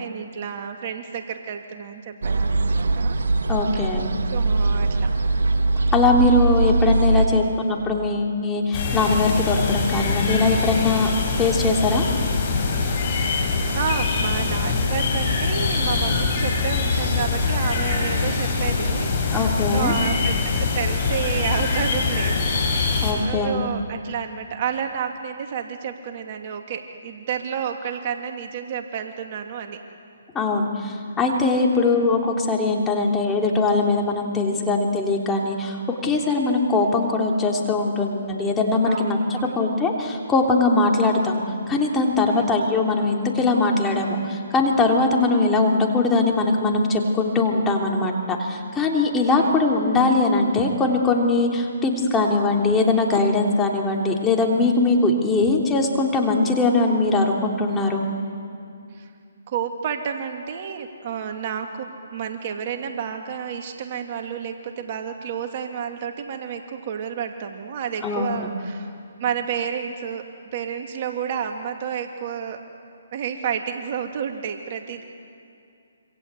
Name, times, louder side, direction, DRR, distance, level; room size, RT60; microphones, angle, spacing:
voice 1, 0.0-3.2 3.7-3.8 4.3-5.1 7.1-7.6 13.3-29.8 31.7-32.0 33.0-33.2 38.9-39.7 42.3-42.6 49.3-49.6 58.9-59.1 59.5-68.9 69.2-72.6 73.1-75.0, right 7 dB, 40° right, 4 dB, 2.6 m, -31 dB
sound 1, 2.2-7.3, right 3 dB, 70° right, 1.9 m, -21 dB
voice 2, 3.5-4.1 5.9-11.1 11.4-12.0 19.3-19.9 23.0-23.7 30.3-41.4 41.7-58.0 68.0-68.5, left 3 dB, 10° left, 0 dB, 3.3 m, -21 dB
sound 2, 8.7-23.1, left 4 dB, 40° left, 7.3 m, -23 dB
27.0 x 26.0 x 8.5 m, 2.5 s
figure-of-eight pair, 145°, 0 cm